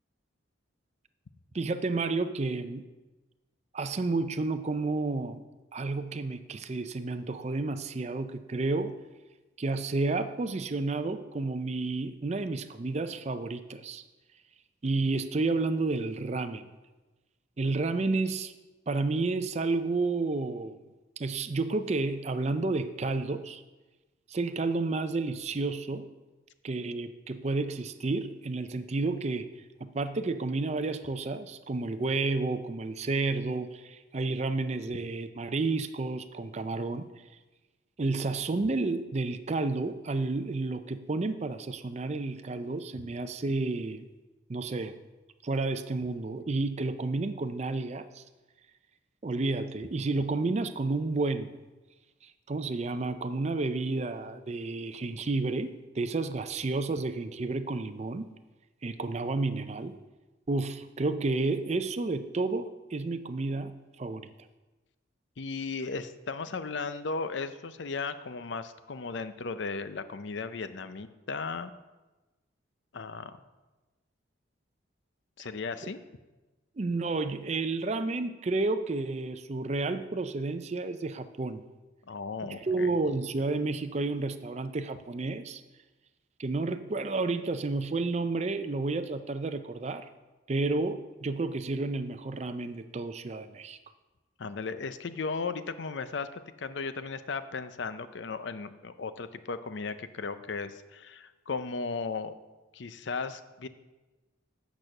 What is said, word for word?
Fíjate, Mario, que hace mucho no como algo que me, que se, se me antojó demasiado, que creo que se ha posicionado como mi, una de mis comidas favoritas. Y estoy hablando del ramen. El ramen es, para mí es algo, es, yo creo que hablando de caldos, es el caldo más delicioso que, que puede existir, en el sentido que, aparte que combina varias cosas, como el huevo, como el cerdo, hay rámenes de mariscos con camarón. El sazón del, del caldo, al- lo que ponen para sazonar el caldo, se me hace, no sé, fuera de este mundo. Y que lo combinen con algas, olvídate. Y si lo combinas con un buen, ¿cómo se llama? Con una bebida de jengibre, de esas gaseosas de jengibre con limón, eh, con agua mineral. Uf, creo que eso de todo es mi comida favorita. Y estamos hablando, esto sería como más como dentro de la comida vietnamita. Ah, ¿sería así? No, el ramen creo que su real procedencia es de Japón. Oh, ok. Justo en Ciudad de México hay un restaurante japonés que no recuerdo ahorita, se me fue el nombre, lo voy a tratar de recordar, pero yo creo que sirven el mejor ramen de todo Ciudad de México. Ándale, es que yo ahorita como me estabas platicando, yo también estaba pensando que en, en otro tipo de comida que creo que es como quizás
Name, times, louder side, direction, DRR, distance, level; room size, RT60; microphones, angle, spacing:
voice 1, 1.5-2.8 3.7-5.4 5.7-9.0 9.6-14.0 14.8-16.7 17.6-18.5 18.9-20.7 21.2-23.6 24.3-26.1 26.6-29.5 29.8-37.1 38.0-44.1 44.5-45.0 45.4-48.2 49.2-51.5 52.2-58.3 58.8-59.9 60.5-64.3 76.8-81.6 82.5-85.6 86.4-90.1 90.5-93.8, right 3 dB, 35° right, 10 dB, 0.4 m, -31 dB
voice 2, 65.4-71.7 72.9-73.3 75.4-76.0 82.1-83.0 94.4-102.3 102.7-103.7, left 4 dB, 65° left, 12 dB, 0.5 m, -36 dB
8.6 x 6.2 x 6.5 m, 1.1 s
head